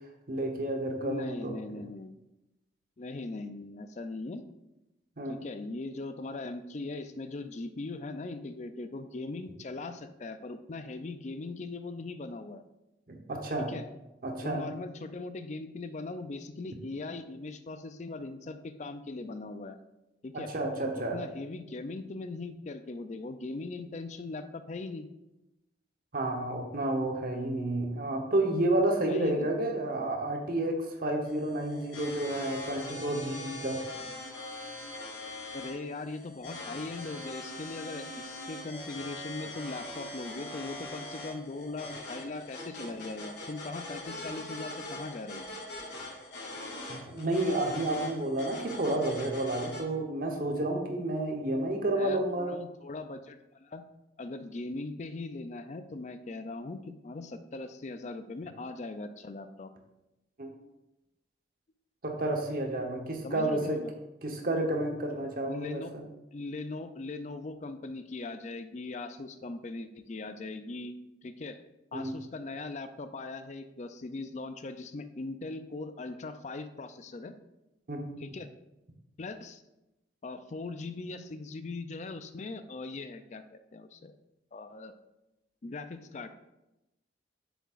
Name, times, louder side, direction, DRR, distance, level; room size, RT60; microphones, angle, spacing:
voice 1, 0.3-1.8 5.2-5.4 13.1-13.7 14.2-14.7 20.3-21.2 26.1-33.8 46.8-52.5 60.4-60.5 62.0-63.8 64.2-66.0 71.9-72.1 77.9-78.0, right 1 dB, 50° right, 3 dB, 1.0 m, -30 dB
voice 2, 1.0-2.2 3.0-4.4 5.3-12.6 13.7-13.8 14.4-19.8 20.2-20.5 21.0-25.1 29.1-29.5 35.5-45.5 51.9-53.8 54.2-59.7 63.2-63.9 65.5-65.9 66.3-70.9 71.2-71.6 71.9-77.3 78.2-78.5 79.2-79.6 80.2-84.2 84.5-84.9 85.6-86.3, left 3 dB, 40° left, 10 dB, 0.4 m, -40 dB
sound 1, 31.3-49.8, left 2 dB, 65° left, 2.1 m, -42 dB
7.3 x 7.0 x 2.5 m, 0.95 s
head